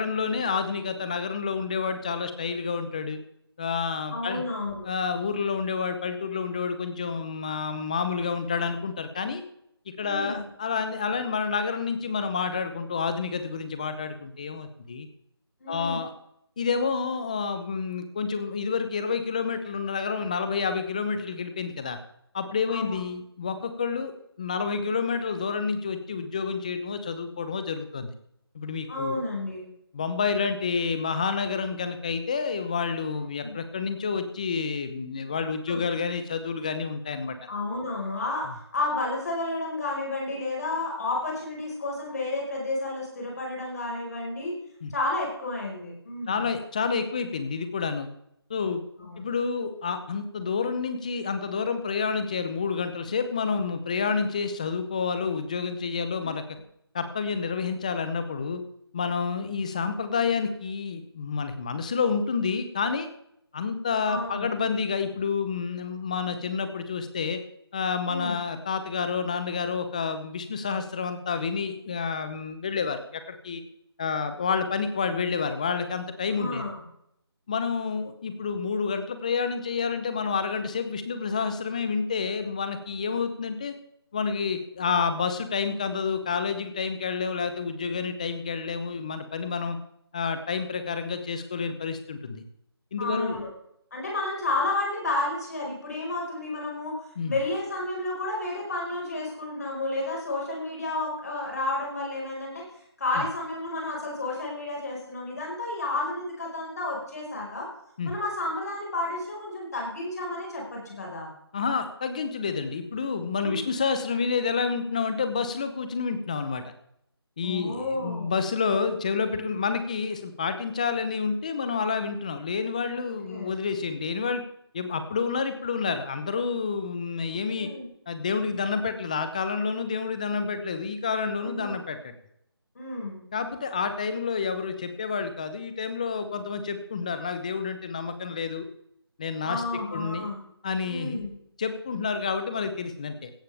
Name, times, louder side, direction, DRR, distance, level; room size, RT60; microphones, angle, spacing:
voice 1, 0.0-3.2 3.6-4.4 4.8-9.4 10.0-15.1 15.7-16.1 16.6-22.0 22.3-24.1 24.4-28.1 28.5-29.2 29.9-37.4 38.5-38.6 44.8-44.9 46.3-48.1 48.5-48.8 49.2-56.4 56.9-58.6 58.9-63.1 63.5-67.4 67.7-73.6 74.0-76.6 77.5-83.7 84.1-89.8 90.1-92.4 92.9-93.4 97.2-97.3 103.2-103.3 108.0-108.1 111.5-116.6 117.4-124.4 124.7-127.7 128.1-132.1 133.3-138.7 139.2-139.6 139.9-140.3 140.6-141.2 141.6-143.3, left 5 dB, 15° left, 10 dB, 0.8 m, -29 dB
voice 2, 4.1-4.9 10.0-10.4 15.6-16.0 22.7-23.0 28.9-29.6 33.4-33.5 35.7-35.8 37.5-44.5 44.9-46.5 49.0-49.2 56.2-56.3 64.1-64.5 68.1-68.3 76.3-76.8 93.0-93.5 93.9-97.0 97.3-102.6 103.0-107.7 108.1-111.3 113.4-113.7 117.4-118.3 122.9-123.0 123.3-123.5 127.6-127.9 131.4-131.8 132.7-133.2 139.4-140.4 140.9-141.3, left 2 dB, 40° left, -1 dB, 5.1 m, -31 dB
16.5 x 12.0 x 3.5 m, 0.74 s
figure-of-eight pair, 170°, 13 cm